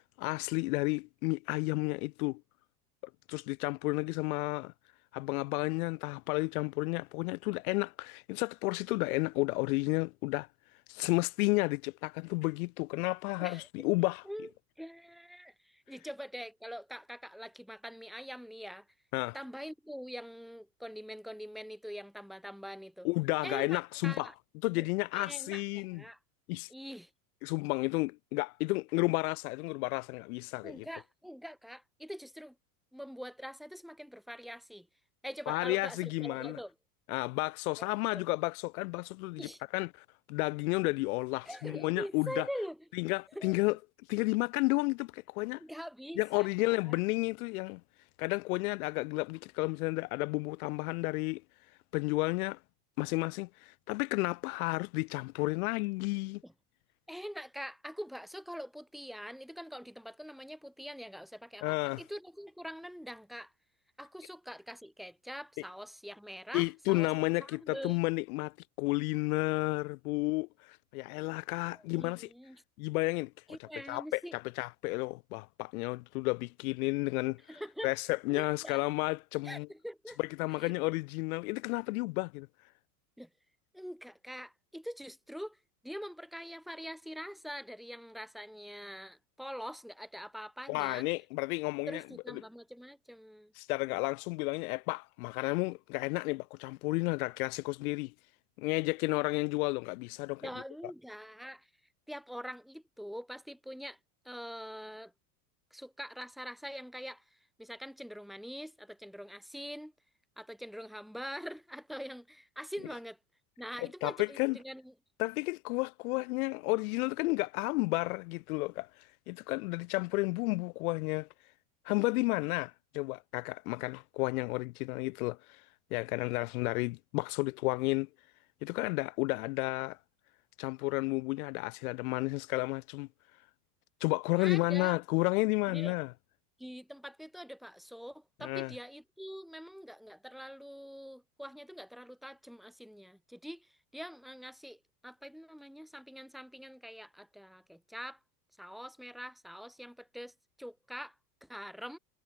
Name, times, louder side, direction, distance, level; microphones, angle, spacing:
voice 1, 0.2-2.4 3.3-4.7 5.1-10.5 10.9-14.2 19.1-19.4 23.0-24.3 24.6-26.0 26.5-26.7 27.4-30.8 35.5-36.6 37.1-42.5 42.9-43.8 44.1-45.6 46.2-47.8 48.2-51.4 51.9-52.6 53.0-56.4 61.6-62.0 66.5-72.3 72.8-73.3 73.9-77.4 77.8-79.7 80.2-82.5 90.7-92.0 93.6-98.1 98.6-100.4 113.8-114.6 115.2-121.3 121.9-125.6 125.9-128.1 128.6-130.0 130.6-133.1 134.0-136.1 138.4-138.7, left 24 dB, 75° left, 0.5 m, -32 dB
voice 2, 14.8-18.9 19.3-23.1 23.4-24.3 24.8-24.9 25.1-26.2 26.7-27.1 30.6-32.6 32.9-34.9 35.2-36.7 37.8-37.9 38.1-38.3 39.4-39.6 41.5-42.8 43.3-43.6 45.6-47.0 56.4-56.5 57.1-63.5 64.0-68.0 71.6-72.6 73.5-74.3 77.5-77.9 78.3-78.8 79.4-80.2 80.6-80.8 83.2-83.3 83.7-85.6 85.8-91.1 91.9-93.5 100.4-101.7 102.1-104.0 104.2-105.1 105.7-109.9 110.4-113.2 113.6-114.9 134.4-135.0 135.7-136.0 136.6-148.2 148.6-151.1 151.4-152.0, equal, ahead, 2.2 m, -44 dB
supercardioid pair, 175°, 44 cm